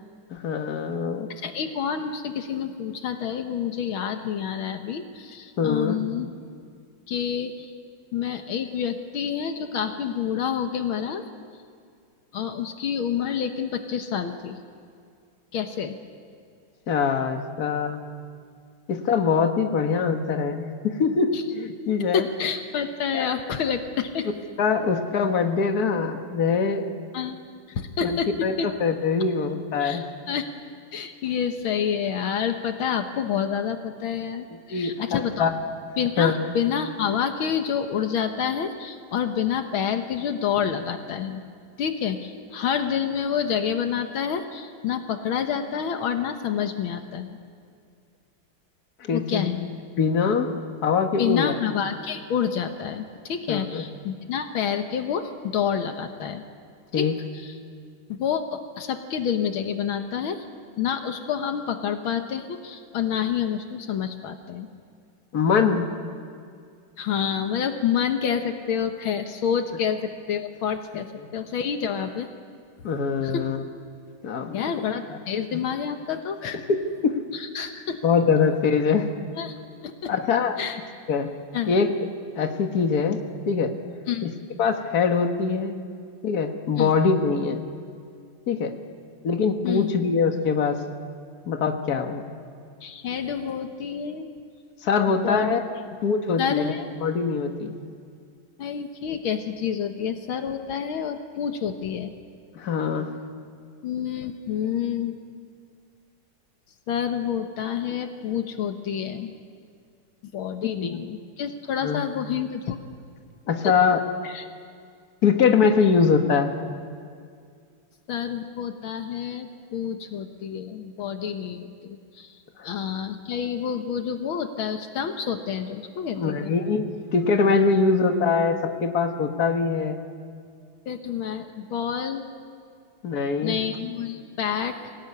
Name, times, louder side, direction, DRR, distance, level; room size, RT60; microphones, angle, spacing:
voice 1, 0.3-1.3 5.6-6.0 16.9-18.0 18.9-22.3 23.1-23.3 24.6-26.8 28.0-30.1 34.7-35.6 36.2-36.4 49.0-49.7 50.0-50.5 50.8-51.6 53.5-53.8 56.9-57.1 65.3-65.9 72.8-73.6 74.2-74.6 75.5-75.6 76.7-76.8 77.0-77.2 78.0-79.1 80.1-80.6 81.1-81.3 81.7-81.9 82.4-83.2 83.5-83.7 84.2-84.3 84.6-85.8 86.2-87.6 88.5-88.7 89.2-90.8 91.5-92.3 94.8-95.6 96.0-96.7 97.0-97.8 102.6-103.1 110.8-111.0 111.8-112.0 113.5-114.0 115.2-116.5 122.6-122.7 126.2-126.9 127.1-130.0 133.0-133.6, left 5 dB, 50° left, 5 dB, 1.9 m, -23 dB
voice 2, 1.4-6.4 7.1-7.7 8.1-11.2 12.3-14.6 15.5-16.0 21.3-21.4 22.1-24.3 27.1-27.4 27.7-28.7 29.8-30.5 30.9-35.5 36.0-41.4 41.8-47.4 49.1-49.6 51.2-56.4 56.9-57.1 57.3-57.6 58.2-60.5 60.8-64.7 67.0-72.3 73.2-73.5 74.5-76.6 77.3-78.0 79.4-79.6 79.8-80.1 80.6-80.8 81.5-81.7 84.1-84.3 86.8-86.9 89.6-89.9 92.8-94.3 95.1-95.5 96.4-96.9 98.6-102.1 103.8-105.2 106.9-109.3 110.3-112.8 113.6-113.7 114.2-114.5 118.1-122.3 122.6-126.5 130.9-132.2 133.4-134.8, left 8 dB, 80° left, 6 dB, 2.0 m, -28 dB
25.0 x 18.0 x 9.7 m, 2.2 s
omnidirectional pair, 2.3 m